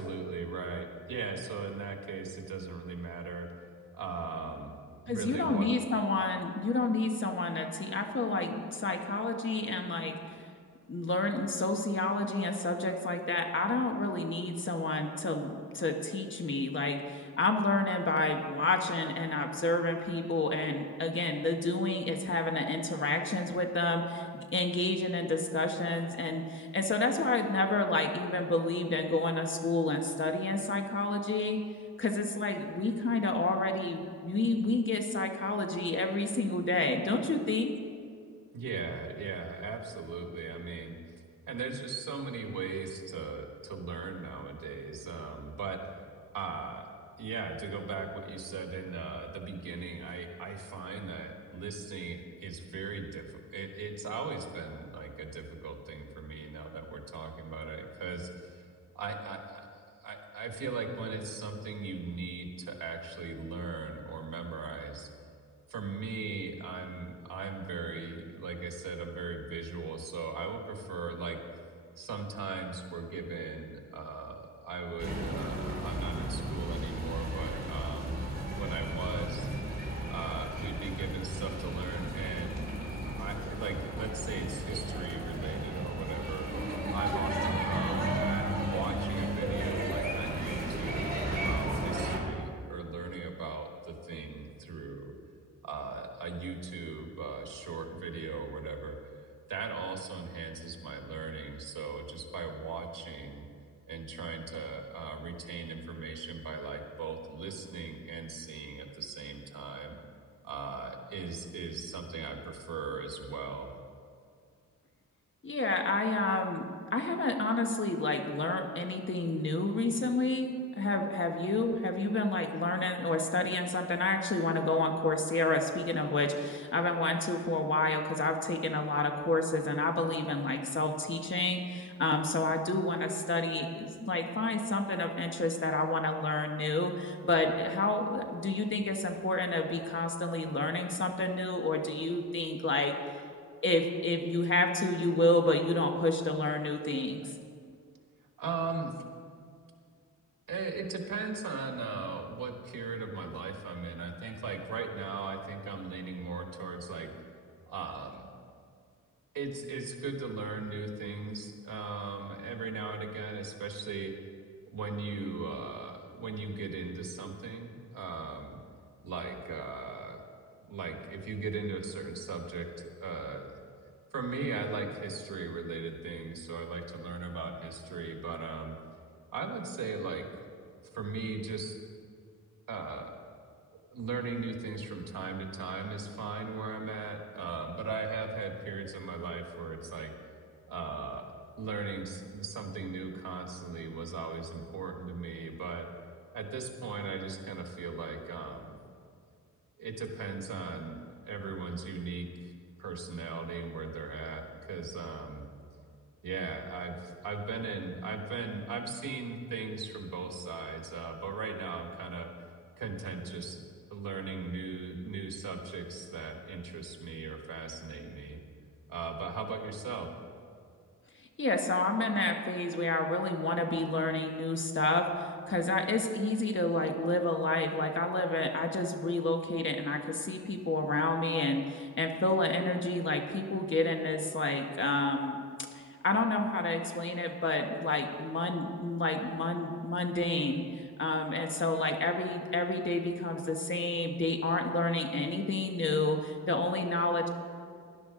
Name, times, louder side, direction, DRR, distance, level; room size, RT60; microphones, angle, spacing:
voice 1, 0.0-3.5 3.9-4.8 5.0-5.7 38.5-41.0 41.5-45.8 46.3-46.9 47.2-58.6 58.9-65.1 65.7-71.4 72.0-78.2 78.5-79.5 80.1-86.5 86.9-95.1 95.6-103.4 103.9-110.0 110.4-113.7 148.4-148.9 150.5-157.1 157.7-158.3 159.3-164.1 164.7-168.6 169.0-170.2 170.7-173.5 174.1-178.8 179.3-180.3 180.9-181.8 182.7-183.1 183.9-190.1 190.7-191.2 191.6-195.9 196.3-198.8 199.8-202.5 202.8-205.4 206.2-212.3 212.8-213.6 213.9-218.4 218.9-220.1, right 5 dB, 90° right, 5 dB, 1.3 m, -38 dB
voice 2, 5.1-10.2 10.9-31.6 32.0-37.7 115.4-116.6 116.9-142.9 143.6-147.2 221.4-235.4 235.7-247.3, left 2 dB, 35° left, 5 dB, 1.2 m, -30 dB
sound 1, 75.0-92.2, right 1 dB, 25° right, 2.5 m, -34 dB
18.0 x 11.5 x 3.7 m, 2.2 s
wide cardioid pair, 120°, 33 cm